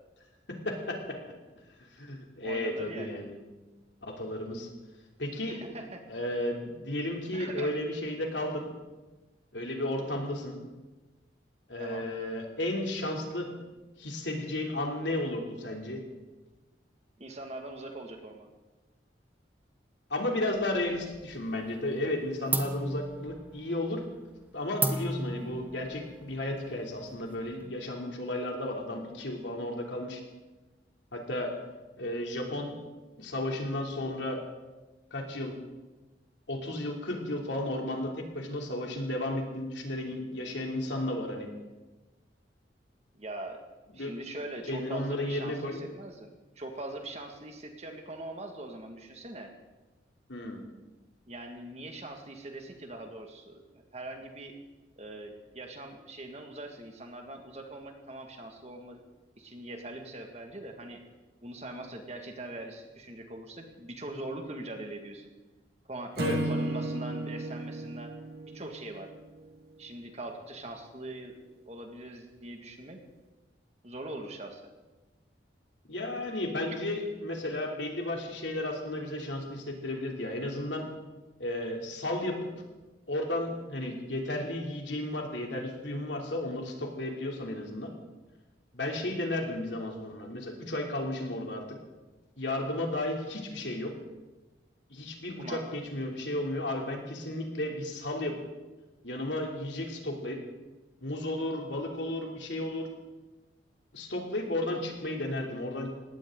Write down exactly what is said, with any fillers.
E Ondan öyle yani. tabii atalarımız. Peki e, diyelim ki öyle bir şeyde kaldın. Öyle bir ortamdasın. E, Tamam. En şanslı hissedeceğin an ne olurdu sence? İnsanlardan uzak olacak olmak. Ama biraz daha realistik düşün bence. Tabii evet insanlardan uzaklık iyi olur. Ama biliyorsun hani bu gerçek bir hayat hikayesi aslında böyle yaşanmış olaylar da var. Adam iki yıl falan orada kalmış. Hatta e, Japon savaşından sonra kaç yıl otuz yıl kırk yıl falan ormanda tek başına savaşın devam ettiğini düşünerek yaşayan insan da var hani. Ya şimdi şöyle çok Kendini fazla onların bir yerine şanslı koy. hissetmezdim. Çok fazla bir şanslı hissedeceğim bir konu olmazdı o zaman düşünsene. Hmm. Yani niye şanslı hissedesin ki daha doğrusu? Herhangi bir e, yaşam şeyinden uzaksın. İnsanlardan uzak olmak tamam şanslı olmak için yeterli bir sebep bence de. Hani bunu saymazsak gerçekten realistik düşünecek olursak birçok zorlukla mücadele ediyorsun. Konaklama, Evet. barınmasından, beslenmesinden birçok şey var. Şimdi kalkıp da şanslı olabiliriz diye düşünmek zor olur şahsen. Yani bence mesela belli başlı şeyler aslında bize şanslı hissettirebilirdi ya. En azından e, sal yapıp oradan hani yeterli yiyeceğim varsa, yeterli suyum varsa onları stoklayabiliyorsam en azından. Ben şeyi denerdim bir zaman sonra. Mesela üç ay kalmışım orada artık. Yardıma dair hiçbir şey yok. Hiçbir uçak Tamam. geçmiyor, bir şey olmuyor. Abi ben kesinlikle bir sal yapıp yanıma yiyecek stoklayıp muz olur, balık olur, bir şey olur. Stoklayıp oradan çıkmayı denerdim. Oradan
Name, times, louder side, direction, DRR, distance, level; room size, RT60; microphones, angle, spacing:
voice 1, 0.6-1.2 1.8-3.3 4.0-4.7 5.2-5.6 6.1-8.7 9.5-10.6 11.7-13.5 14.0-16.0 20.1-24.0 24.5-30.2 31.1-31.5 32.0-32.8 33.2-34.4 35.1-35.5 36.5-41.5 43.9-44.1 44.7-45.8 50.3-50.6 66.2-66.4 75.9-80.9 81.4-82.5 83.1-87.9 88.7-91.6 92.4-93.9 94.9-98.4 99.0-100.4 101.0-102.9 103.9-105.9, left 1 dB, 80° left, 1 dB, 3.0 m, -33 dB
voice 2, 2.4-3.2 5.5-6.1 7.3-7.7 11.8-12.1 17.2-18.5 43.1-43.6 43.9-46.3 46.6-49.5 51.3-54.5 55.0-59.0 59.4-61.0 61.4-65.3 65.9-68.2 68.5-69.1 69.8-71.3 71.7-73.0 73.8-74.7 76.7-76.8 95.4-95.6, right 1 dB, 35° right, 3 dB, 1.9 m, -42 dB
sound 1, 20.6-21.4 21.7-22.2 22.5-27.7, right 2 dB, 10° right, 0.8 m, -35 dB
Acoustic guitar / Strum, 66.2-69.5, right 1 dB, 60° right, 2.1 m, -34 dB
20.0 x 17.0 x 3.9 m, 1.2 s
head